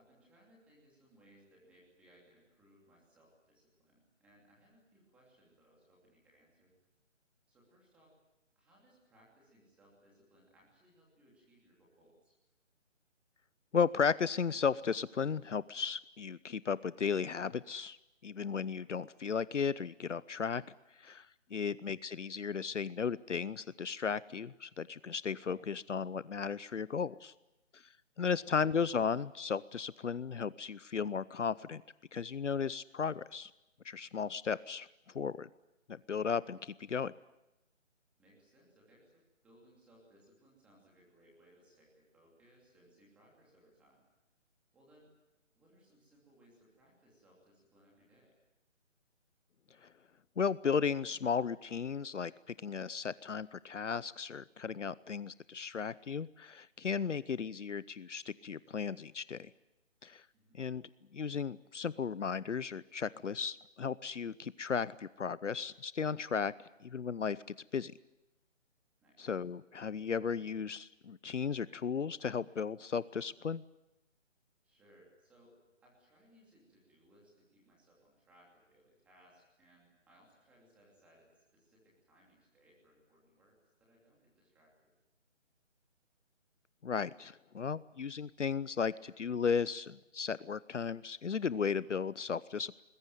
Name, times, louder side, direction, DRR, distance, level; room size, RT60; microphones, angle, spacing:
voice 1, 0.0-6.7 7.5-8.2 8.5-12.4 21.5-21.8 28.2-28.6 38.2-44.1 44.7-45.1 45.6-48.4 60.3-60.6 69.0-69.3 74.6-84.9, equal, 5° right, -3 dB, 2.8 m, -66 dB
voice 2, 13.7-18.0 18.2-20.6 21.0-27.3 27.7-27.8 28.2-31.8 32.1-33.5 33.8-35.5 35.9-37.1 49.8-49.9 50.4-59.5 60.0-60.2 60.5-60.8 61.1-66.5 66.8-67.9 69.2-73.6 86.8-92.8, left 6 dB, 70° left, 19 dB, 0.8 m, -35 dB
21.5 x 21.0 x 9.2 m, 0.95 s
hypercardioid pair, 175°, 38 cm